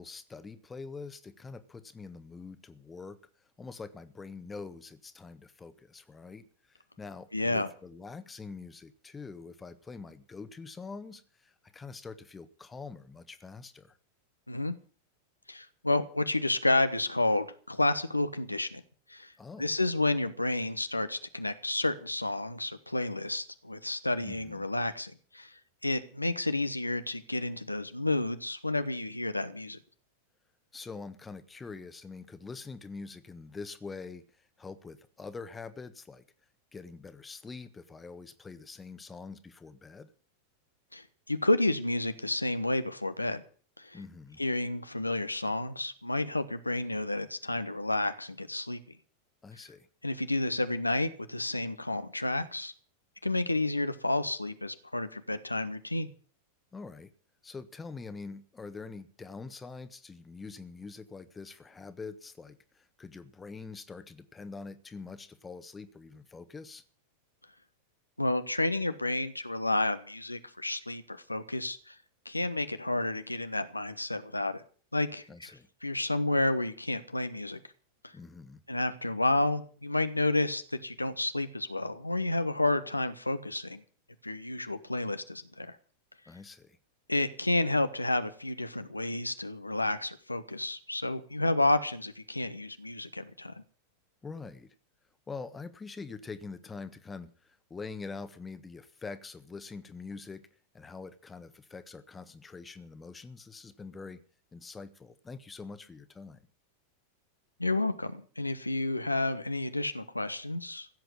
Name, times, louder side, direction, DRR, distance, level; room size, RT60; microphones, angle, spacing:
voice 1, 0.0-3.2 3.6-14.0 19.4-19.7 24.2-24.6 30.7-36.2 36.7-40.1 43.9-44.4 49.4-49.9 56.7-57.1 57.4-66.8 75.3-75.7 78.1-78.6 86.3-86.8 94.2-94.7 95.3-100.4 100.7-104.2 104.5-106.4, left 4 dB, 15° left, 12 dB, 1.4 m, -45 dB
voice 2, 7.3-7.7 14.5-14.8 15.5-18.8 19.1-19.3 19.6-29.8 40.9-43.4 43.8-44.0 44.4-48.8 50.0-52.7 53.2-56.1 68.2-71.9 72.2-74.6 74.9-75.5 75.8-77.6 78.0-78.1 78.7-83.8 84.2-85.8 87.1-93.5 107.6-110.9, left 2 dB, 85° left, 11 dB, 1.1 m, -30 dB
16.0 x 8.0 x 9.7 m, 0.43 s
figure-of-eight pair, 90°, 0 cm